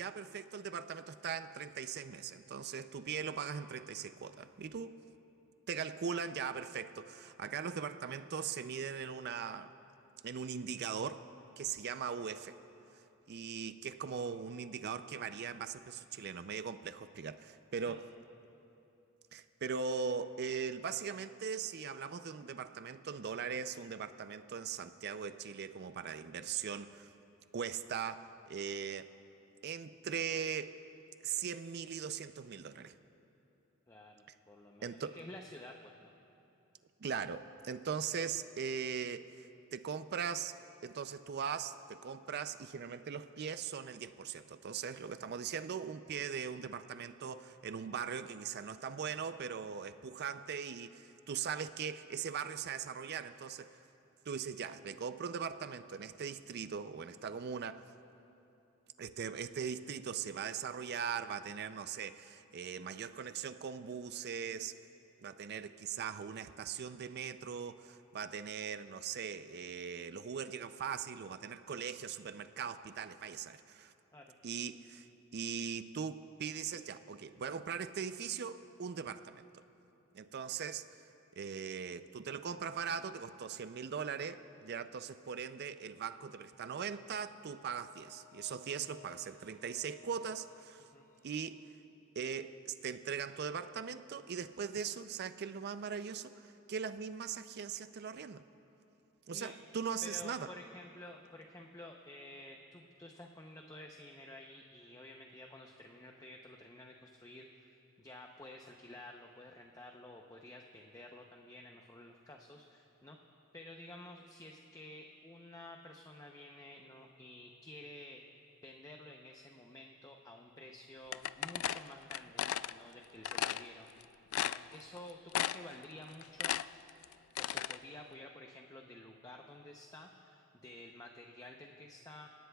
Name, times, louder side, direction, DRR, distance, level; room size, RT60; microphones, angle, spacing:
voice 1, 0.0-5.0 5.7-9.7 10.2-11.3 11.6-12.6 13.3-18.1 19.3-27.1 27.5-29.1 29.6-30.8 31.2-32.9 34.8-35.2 37.0-40.5 40.8-53.8 54.3-57.9 59.0-64.7 65.2-73.9 74.4-75.1 75.3-79.4 80.1-80.8 81.4-90.8 91.2-91.6 92.2-98.4 99.3-100.5, right 6 dB, 50° right, 12 dB, 0.4 m, -40 dB
voice 2, 33.9-36.1 74.1-74.3 90.9-91.1 99.3-99.5 100.0-113.2 113.5-118.2 118.6-123.9 124.4-126.5 127.4-132.3, left 1 dB, 15° left, 1 dB, 0.7 m, -52 dB
sound 1, 87.0-91.7, left 8 dB, 40° left, 1.2 m, -62 dB
sound 2, 121.1-122.7 123.2-123.6 124.0-124.1 124.3-125.0 125.3-125.8 126.1-127.8, left 11 dB, 80° left, 0.3 m, -35 dB
28.0 x 17.5 x 2.3 m, 2.9 s
head